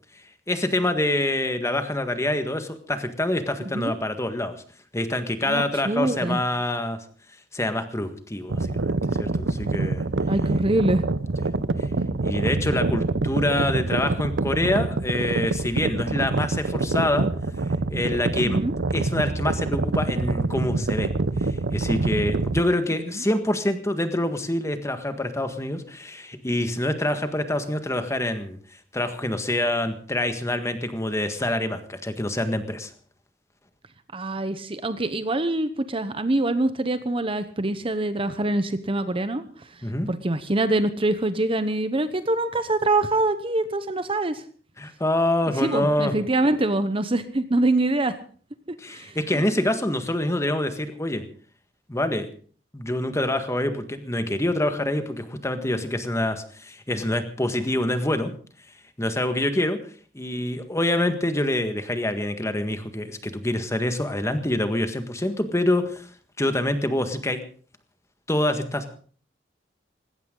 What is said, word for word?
Ese tema de la baja natalidad y todo eso está afectando y está afectando Ujú. para todos lados. Necesitan que cada Ok. trabajador sea más, sea más productivo, básicamente, ¿cierto? Así que, Ay, qué horrible. sí. Y de hecho la cultura de trabajo en Corea, eh, si bien no es la más esforzada, es la que Ujú. es una de las que más se preocupa en cómo se ve. Así que yo creo que cien por ciento dentro de lo posible es trabajar para Estados Unidos. Y si no es trabajar para Estados Unidos, trabajar en trabajos que no sean tradicionalmente como de salaryman, ¿cachai? Que no sean de empresa. Ay, sí, aunque igual, pucha, a mí igual me gustaría como la experiencia de trabajar en el sistema coreano, Ujú. porque imagínate, nuestros hijos llegan y, pero que tú nunca has trabajado aquí, entonces no sabes. Ah, Y sí, pues pues, no. efectivamente, pues, no sé, no tengo idea. Es que en ese caso nosotros mismos deberíamos decir, oye, vale, yo nunca he trabajado ahí porque no he querido trabajar ahí porque justamente yo sé que eso no es, eso no es positivo, no es bueno, no es algo que yo quiero. Y obviamente yo le dejaría bien en claro a mi hijo que es que tú quieres hacer eso, adelante, yo te apoyo al cien por ciento, pero yo también te puedo decir que hay todas estas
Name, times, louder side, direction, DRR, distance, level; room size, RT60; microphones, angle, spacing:
voice 1, 0.5-4.6 4.9-7.0 7.5-8.9 9.2-10.0 12.2-17.3 17.9-18.6 18.9-21.1 21.7-28.6 28.9-32.9 39.8-40.1 44.8-46.1 48.8-51.2 51.9-52.3 52.7-58.3 59.0-59.8 60.1-66.1 66.4-67.4 68.3-69.0, left 1 dB, 15° left, 8 dB, 1.6 m, -26 dB
voice 2, 3.6-3.9 5.4-6.4 10.3-11.0 15.9-16.3 18.4-18.7 34.1-39.8 40.1-44.4 45.6-48.1 48.9-49.4, right 2 dB, 30° right, 11 dB, 0.9 m, -25 dB
sound 1, 8.5-22.6, right 3 dB, 80° right, 0.7 m, -26 dB
19.5 x 16.5 x 3.9 m, 0.44 s
head